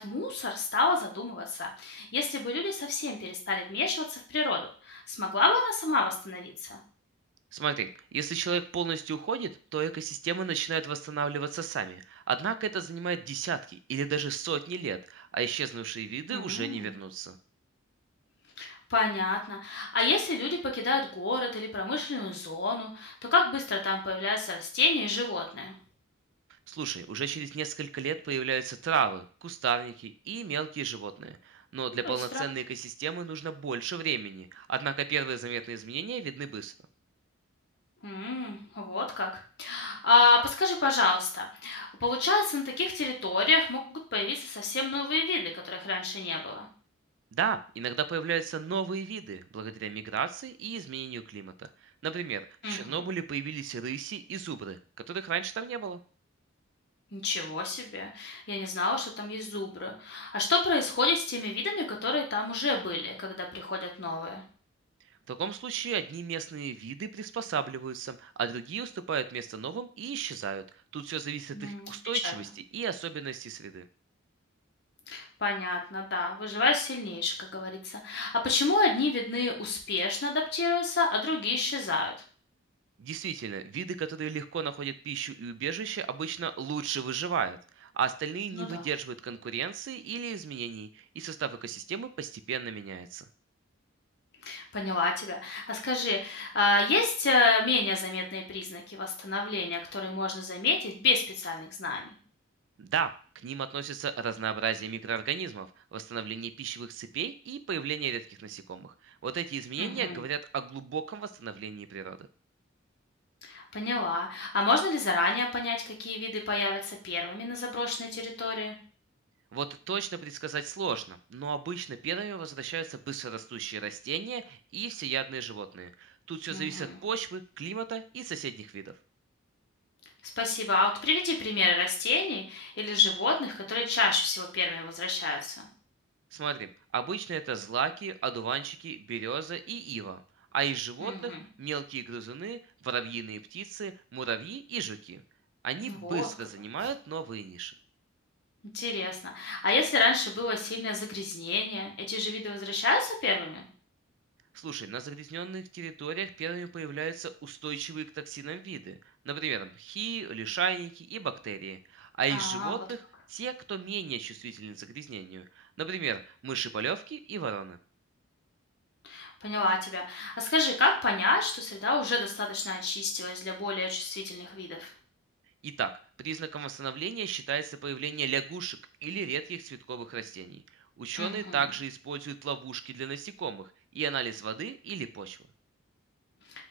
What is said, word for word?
Мусор стала задумываться, если бы люди совсем перестали вмешиваться в природу, смогла бы она сама восстановиться? Смотри, если человек полностью уходит, то экосистемы начинают восстанавливаться сами. Однако это занимает десятки или даже сотни лет, а исчезнувшие виды уже не М, вернутся. понятно. А если люди покидают город или промышленную зону, то как быстро там появляются растения и животные? Слушай, уже через несколько лет появляются травы, кустарники и мелкие животные. Но для Быстро. полноценной экосистемы нужно больше времени, однако первые заметные изменения видны быстро. М, вот как. А, подскажи, пожалуйста, получается, на таких территориях могут появиться совсем новые виды, которых раньше не было? Да, иногда появляются новые виды благодаря миграции и изменению климата. Например, в Мгм. Чернобыле появились рыси и зубры, которых раньше там не было. Ничего себе! Я не знала, что там есть зубры. А что происходит с теми видами, которые там уже были, когда приходят новые? В таком случае одни местные виды приспосабливаются, а другие уступают место новым и исчезают. Тут все зависит от их М, печально. устойчивости и особенностей среды. Понятно, да. Выживаешь сильнейший, как говорится. А почему одни видны успешно адаптируются, а другие исчезают? Действительно, виды, которые легко находят пищу и убежище, обычно лучше выживают, а остальные не Ну да. выдерживают конкуренции или изменений, и состав экосистемы постепенно меняется. Поняла тебя. А скажи, а есть э, менее заметные признаки восстановления, которые можно заметить без специальных знаний? Да, к ним относятся разнообразие микроорганизмов, восстановление пищевых цепей и появление редких насекомых. Вот эти изменения Мгм. говорят о глубоком восстановлении природы. Поняла. А можно ли заранее понять, какие виды появятся первыми на заброшенной территории? Вот точно предсказать сложно, но обычно первыми возвращаются быстрорастущие растения и всеядные животные. Тут все зависит от Мгм. почвы, климата и соседних видов. Спасибо. А вот приведи примеры растений или животных, которые чаще всего первыми возвращаются. Смотри, обычно это злаки, одуванчики, береза и ива. А из животных Мгм. мелкие грызуны, воробьиные птицы, муравьи и жуки. Они Вот быстро как. занимают новые ниши. Интересно. А если раньше было сильное загрязнение, эти же виды возвращаются первыми? Слушай, на загрязненных территориях первыми появляются устойчивые к токсинам виды, например, мхи, лишайники и бактерии. А из А, вот животных как. те, кто менее чувствительны к загрязнению, например, мыши-полевки и вороны. Поняла тебя. А скажи, как понять, что среда уже достаточно очистилась для более чувствительных видов? Итак, признаком восстановления считается появление лягушек или редких цветковых растений. Ученые Мгм. также используют ловушки для насекомых и анализ воды или почвы.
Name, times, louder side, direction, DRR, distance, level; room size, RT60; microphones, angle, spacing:
voice 1, 0.0-6.8 16.3-16.9 18.6-25.7 32.0-32.4 38.0-39.3 39.6-46.7 52.6-53.0 57.1-64.4 71.5-71.9 72.2-72.5 75.1-82.1 88.5-88.9 94.4-102.1 109.8-110.2 113.4-118.7 126.5-127.0 130.4-135.7 141.0-141.4 145.9-146.3 148.7-153.6 162.3-162.7 169.0-174.9 181.2-181.6, left 3 dB, 55° left, 1 dB, 0.9 m, -29 dB
voice 2, 7.5-17.4 26.7-36.7 47.3-54.8 55.1-56.0 65.3-70.6 70.9-73.8 83.0-93.2 102.8-112.2 119.5-128.9 136.3-140.2 140.5-145.2 145.6-147.7 154.5-159.0 159.3-163.0 163.3-167.8 175.6-175.9 176.2-180.6 181.0-185.4, right 7 dB, 65° right, 13 dB, 0.3 m, -34 dB
4.8 x 2.3 x 3.8 m, 0.41 s
head